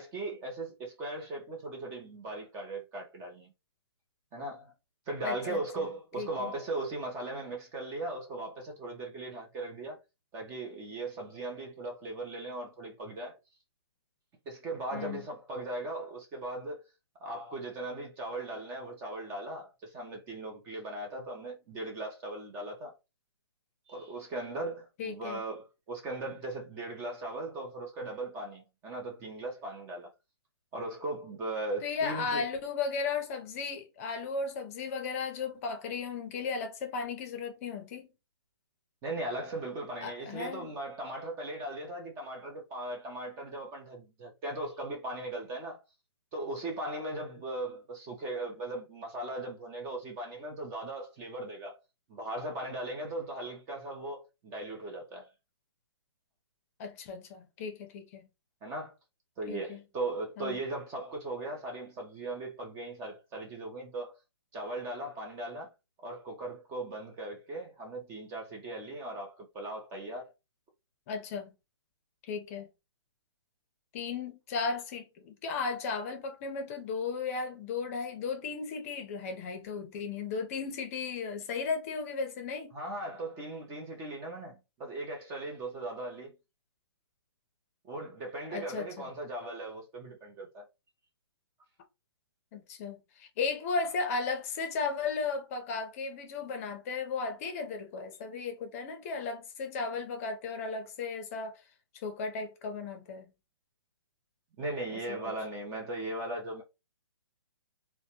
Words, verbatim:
इसकी ऐसे square shape में छोटी छोटी बारीक काट काट के डालनी है है ना। फिर डाल अच्छा, के उसको अच्छा, उसको वापस से उसी मसाले में मिक्स कर लिया, उसको वापस से थोड़ी देर के लिए ढक के रख दिया ताकि ये सब्जियां भी थोड़ा फ्लेवर ले लें और थोड़ी पक जाए। इसके बाद जब ये सब पक जाएगा उसके बाद आपको जितना भी चावल डालना है वो चावल डाला। जैसे हमने तीन लोगों के लिए बनाया था तो हमने डेढ़ गिलास चावल डाला था और उसके अंदर उसके अंदर जैसे डेढ़ गिलास चावल तो फिर उसका डबल पानी है ना, तो तीन गिलास पानी डाला और उसको तो ये आलू वगैरह और सब्जी आलू और सब्जी वगैरह जो पक रही है उनके लिए अलग से पानी की जरूरत नहीं होती? नहीं नहीं अलग से बिल्कुल पानी नहीं, इसलिए तो टमाटर पहले ही डाल दिया था कि टमाटर के टमाटर जब अपन ढकते हैं तो उसका भी पानी निकलता है ना, तो उसी पानी में जब सूखे मतलब मसाला जब भुनेगा उसी पानी में तो ज्यादा फ्लेवर देगा। बाहर से पानी डालेंगे तो, तो हल्का सा वो डाइल्यूट हो जाता है। अच्छा अच्छा ठीक है ठीक है है ना। तो ये तो तो हाँ। ये जब सब कुछ हो गया, सारी सब्जियां भी पक गई, सारी सारी चीजें हो गई, तो चावल डाला, पानी डाला और कुकर को बंद करके हमने तीन चार सीटी ली और आपका पुलाव तैयार। अच्छा ठीक है, तीन चार सीटी क्या? चावल पकने में तो दो या दो ढाई दो तीन सीटी ढाई ढाई तो होती नहीं है, दो तीन सीटी सही रहती होगी वैसे नहीं? हाँ तो तीन तीन सीटी ली ना मैंने, बस एक एक्स्ट्रा ली, दो से ज्यादा ली। वो डिपेंड अच्छा, करता है कि कौन सा चावल है, उस पर भी डिपेंड करता है। अच्छा एक वो ऐसे अलग से चावल पका के भी जो बनाते हैं वो आती है क्या तेरे को? ऐसा भी एक होता है ना कि अलग से चावल पकाते हैं और अलग से ऐसा छोका टाइप का बनाते हैं। नहीं नहीं ये वाला नहीं, मैं तो ये वाला जो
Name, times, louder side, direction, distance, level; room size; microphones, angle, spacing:
voice 1, 0.0-3.5 4.3-4.7 5.1-10.0 10.3-13.4 14.5-16.8 17.2-22.9 23.9-30.1 30.7-32.5 39.0-45.8 46.3-51.8 52.1-55.3 58.6-59.0 59.4-64.2 64.5-65.7 66.0-70.3 82.7-86.3 87.8-90.6 104.6-106.6, right 2 dB, 20° right, 0.4 m, -38 dB
voice 2, 5.2-5.9 6.2-6.5 14.9-15.2 25.0-25.4 31.8-38.1 40.0-40.7 56.8-58.2 59.5-59.8 60.4-60.6 71.1-71.5 72.2-72.7 73.9-82.7 88.5-89.1 92.5-101.6 102.0-103.3 105.1-105.2, left 4 dB, 30° left, 0.5 m, -35 dB
2.1 x 2.1 x 2.9 m
hypercardioid pair, 145°, 14 cm